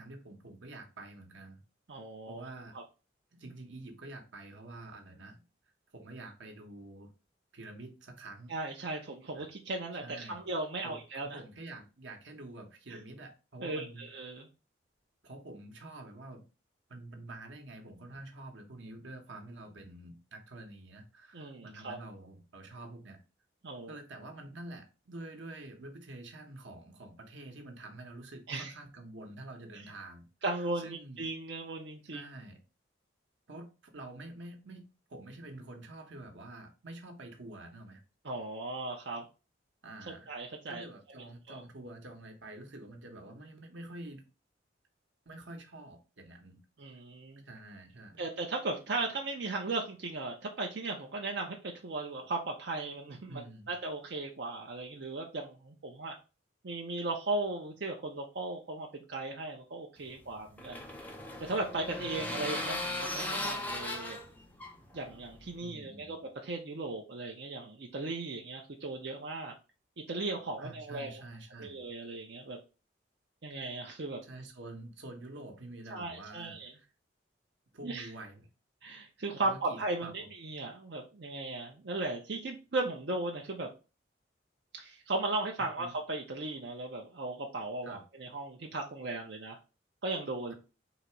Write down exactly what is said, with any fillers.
ที่ผมผมก็อยากไปเหมือนกัน อ๋อ เพราะว่าครับ จริง ๆ อียิปต์ก็อยากไป เพราะว่าอะไรนะ ผมก็อยากไปดูพีระมิดสักครั้ง ใช่ ๆ ผม ผมก็คิดแค่นั้นแหลใชะ ่ แต่ครั้งเดียวไม่เอาผม เพราอีกแล้วนะ ผมแค่อยาก อยากแค่ดูแบบพีระมิดอะ เพราะเอว่ามัน อ ๆ ๆ เพราะผมชอบแบบว่าแบบมัน มันมาได้ไง ผมค่อนข้างชอบเลยพวกนี้ ด้วยความที่เราเป็นนักธรณีนะ อืม มันทคำรใับ ห้เรา เราชอบพวกเนี้ย โอก็เลย ้ แต่ว่ามันนั่นแหละ ด้วย ด้วย reputation ของ ของประเทศที่มันทำให้เรารู้สึกค่อนข้างกังวล ถ้าเราจะเดินทาง กังวลซึ่ง จริง ๆ กังวลจใชริง ่ ๆ เพราะเราไม่ ไม่ ไม่ ผมไม่ใช่เป็นคนชอบที่แบบว่า ไม่ชอบไปทัวร์ นึกออกไหม? อ๋อ ครับ อา เข้าใจ ก็เลยแบบๆ ไมจ่อง จองทัวร์ จองอะไรไป รู้สึกว่ามันจะแบบว่าไม่ ไม่ ไม่ค่อย ไม่ค่อยชอบอย่างงั้น อืม ใช่ แต่ ๆ แต่ถ้าแบบ ถ้า ถ้าไม่มีทางเลือกจริง ๆ อะ ถ้าไปที่เนี่ยผมก็แนะนำให้ไปทัวร์ดีกว่า ความปลอดภัยมัน อืมันน่าม จะโอเคกว่า อะไรงี้ หรือว่าอย่างของผมอะ มี มี โลคัล ที่แบบคน โลคัล เขามาเป็นไกด์ให้ มันก็โอเคกว่าเหมือนกัน แต่ถ้าแบบไปกันเอง อะไรอย่างเงี้ย อย่าง อย่างที่อนี่ อะไรเงี้ย ืม ก็แบบประเทศยุโรป อะไรอย่างเงี้ย อย่างอิตาลี อย่างเงี้ย คือโจรเยอะมาก อิตาลีเอาของอมา แใรง ๆ ช่ ๆ ๆ เลย อะไรอย่างเงี้ย แบบ ยังไงอะ คือแบบ ใช่ โซน โซนยุโรปนี่มีแตใ่แบบว่า ช่ ๆ ผู้มือไว คือคไมว่ามากปลอดี่หรปัยเปล่า มันไม่มีอะ แบบยังไงอะ นั่นแหละ ที่ ที่เพื่อนผมโดนอะ คือแบบ เขามาเล่าให้อฟืังอฮว่า ึ เขาไปอิตาลีนะ แล้วแบบเอากระเป๋าอะวครัางบ ไว้ในห้องที่พักโรงแรมเลยนะ ก็ยังโดน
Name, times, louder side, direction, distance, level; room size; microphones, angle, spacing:
voice 1, 0.0-1.6 2.3-2.8 3.3-5.4 5.9-7.1 7.5-8.5 9.4-9.5 10.0-10.4 10.8-14.1 15.2-16.5 16.9-23.2 23.9-30.3 30.8-31.2 32.1-32.6 33.5-33.7 33.9-34.8 35.1-38.0 39.8-40.3 40.7-44.2 45.2-46.6 47.4-48.2 53.3-53.7 62.0-62.5 65.6-66.2 70.6-71.8 74.2-76.9 77.7-78.5 79.4-80.3 85.8-85.9 87.8-88.0, right 2 dB, 85° right, 1.0 m, -47 dB
voice 2, 1.9-2.4 2.7-2.8 8.5-11.4 13.6-14.5 21.3-22.0 23.6-24.0 28.5-28.7 30.4-32.2 38.2-39.3 40.3-40.8 41.5-41.6 46.8-47.4 48.2-53.4 53.7-56.1 56.6-60.8 61.4-64.2 64.9-69.5 70.1-71.2 71.6-72.6 73.4-74.2 75.9-76.7 77.8-78.1 78.8-83.7 84.7-89.6 90.0-90.5, right 2 dB, 65° right, 0.6 m, -37 dB
sound 1, 60.0-65.6, left 2 dB, 10° left, 0.7 m, -38 dB
3.9 x 2.9 x 4.5 m
head